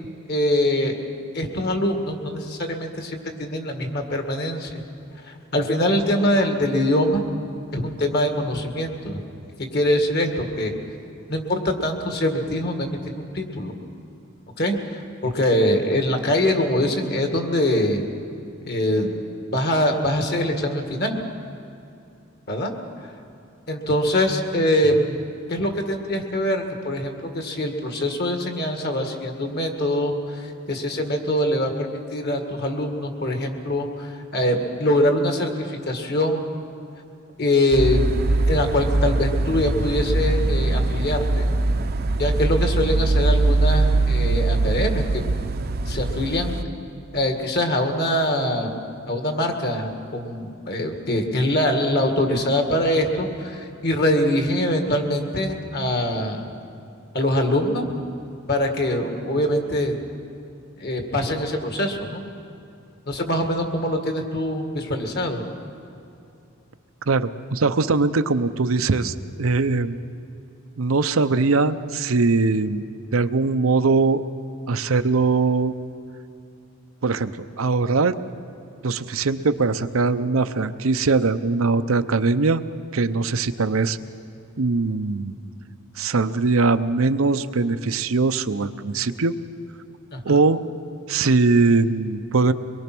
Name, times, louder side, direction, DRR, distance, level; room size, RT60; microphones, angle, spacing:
voice 1, 0.3-0.9 1.3-4.8 5.2-7.2 7.7-9.2 9.6-10.7 11.3-13.7 14.6-18.1 18.6-19.2 19.5-21.2 22.5-22.7 23.0-23.1 23.7-25.2 25.5-36.5 37.4-38.0 38.5-41.5 42.2-45.2 45.9-46.6 47.1-48.7 49.1-56.5 57.1-57.9 58.5-60.0 60.8-62.2 63.1-65.4 90.1-90.4, left 1 dB, 50° left, 4 dB, 2.0 m, -23 dB
sound 1, 37.7-46.6, right 2 dB, 50° right, 0.7 m, -22 dB
voice 2, 67.1-70.0 70.8-72.8 73.1-74.2 74.7-75.7 77.0-77.3 77.6-78.1 78.8-82.6 82.9-84.0 84.6-85.4 86.0-89.3 90.3-90.6 91.1-92.5, right 3 dB, 85° right, 10 dB, 0.7 m, -21 dB
23.5 x 22.0 x 6.1 m, 2.6 s
head